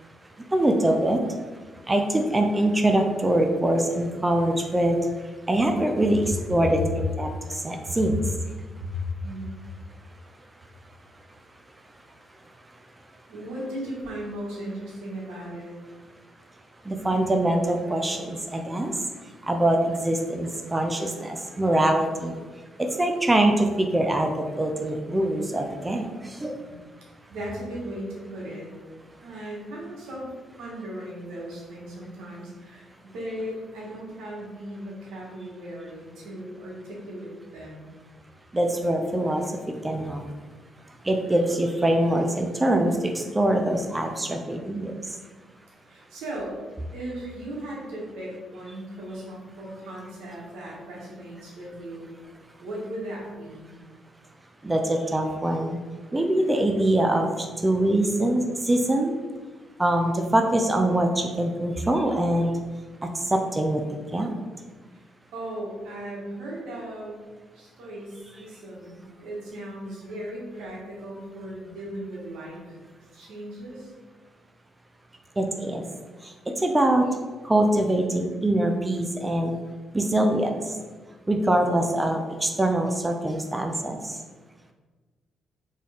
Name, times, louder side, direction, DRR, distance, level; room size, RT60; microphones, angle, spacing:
voice 1, 0.5-1.2 1.9-5.0 5.5-8.1 16.9-19.0 19.4-22.3 22.8-26.5 38.5-39.4 39.8-40.3 41.0-44.9 54.6-55.8 56.1-59.1 59.8-62.5 63.1-63.8 64.1-64.4 75.4-75.8 76.2-77.1 77.4-79.5 79.9-80.6 81.3-84.2, right 1 dB, 15° right, 4 dB, 0.4 m, -23 dB
voice 2, 7.9-8.2 8.8-9.6 13.3-15.7 26.6-26.9 27.3-28.7 29.2-30.3 30.6-37.9 45.9-46.6 46.9-52.1 52.6-53.7 64.9-65.0 65.3-67.2 67.5-72.8 73.1-73.9, equal, 90° right, -3 dB, 1.3 m, -37 dB
4.3 x 3.3 x 3.4 m, 1.3 s
cardioid pair, 90°, 0 cm